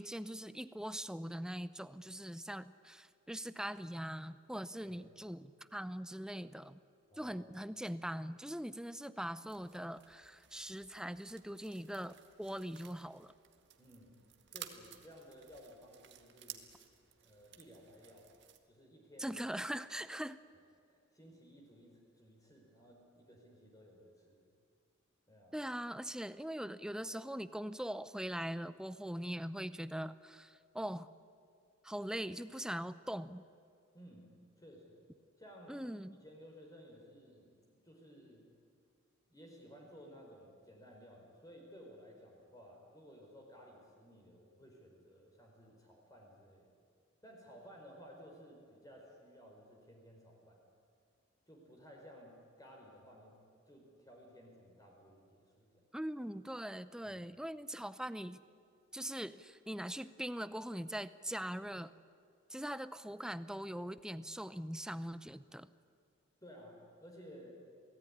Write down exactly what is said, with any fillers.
件就是一锅熟的那一种，就是像日式咖喱呀、或者是你煮汤之类的，就很很简单，就是你真的是把所有的食材就是丢进一个锅里就好了。嗯，对，这样的料理方式就是呃一了百了，就是一天真的。星期一煮一次煮一次，然后一个星期都有得吃。对啊，对啊，而且因为有的有的时候你工作回来了过后，你也会觉得哦好累，就不想要动。嗯，确实，像以嗯前留学生也是，就是也喜欢做那种简单的料理，所以对我来讲的话，如果有时候咖喱吃腻了，我会选择像是炒饭之类的。但炒饭的话，就是比较需要就是天天炒饭，就不太像咖喱的话，你就挑一天煮一大锅就结束这样。嗯，对对，因为你炒饭你就是你拿去冰了过后，你再加热，其实它的口感都有一点受影响，我觉得。对啊，而且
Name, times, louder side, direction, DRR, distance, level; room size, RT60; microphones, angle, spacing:
voice 1, 0.0-6.8 7.2-13.3 19.2-20.4 25.5-31.1 31.8-33.4 35.7-36.2 55.9-58.4 58.9-61.9 62.5-65.7, equal, 5° right, 14 dB, 0.6 m, -42 dB
voice 2, 7.1-7.6 13.8-14.2 14.5-16.6 17.2-18.3 18.7-19.4 20.9-24.5 25.3-25.5 33.9-34.3 34.6-35.1 35.4-35.8 36.1-38.4 39.3-46.7 47.2-50.6 51.5-53.4 53.7-55.8 57.0-57.2 66.4-67.6, equal, 15° left, 0 dB, 4.6 m, -57 dB
sound 1, 9.5-18.6, right 10 dB, 55° right, 1.9 m, -56 dB
28.0 x 18.5 x 10.0 m, 2.3 s
head